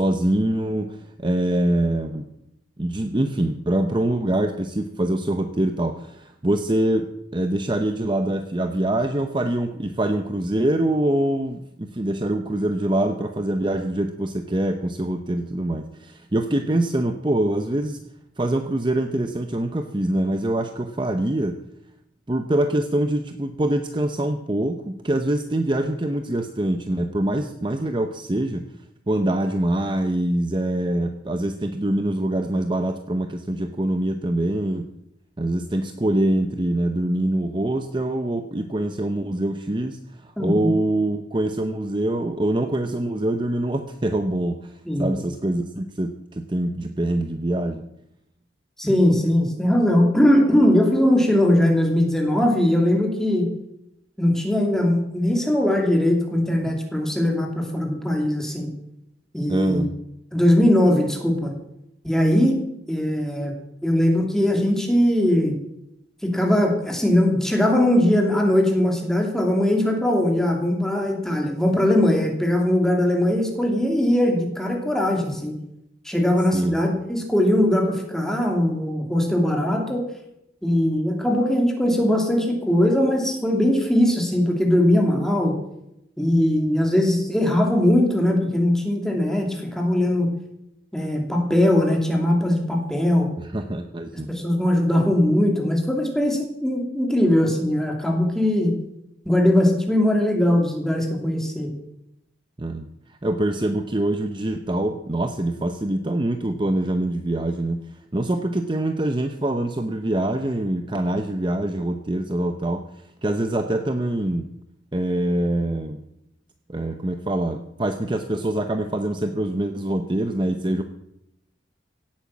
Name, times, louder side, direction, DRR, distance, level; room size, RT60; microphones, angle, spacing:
voice 1, 0.0-2.3 2.8-18.0 18.4-21.6 22.3-28.6 29.1-34.9 35.4-44.7 45.0-47.9 59.5-59.9 76.5-76.7 93.4-94.3 102.6-114.5 114.9-116.0 116.7-120.8, right 1 dB, 25° right, 7 dB, 0.8 m, -24 dB
voice 2, 40.4-40.7 44.9-45.1 48.8-53.5 54.2-58.7 59.3-59.9 60.3-61.5 62.0-62.6 62.9-63.6 63.8-65.6 66.2-75.6 76.0-80.0 80.6-85.6 86.2-90.3 90.9-93.3 94.3-98.8 99.2-101.7, left 1 dB, 5° left, 1 dB, 2.8 m, -20 dB
16.5 x 8.9 x 7.3 m, 0.82 s
head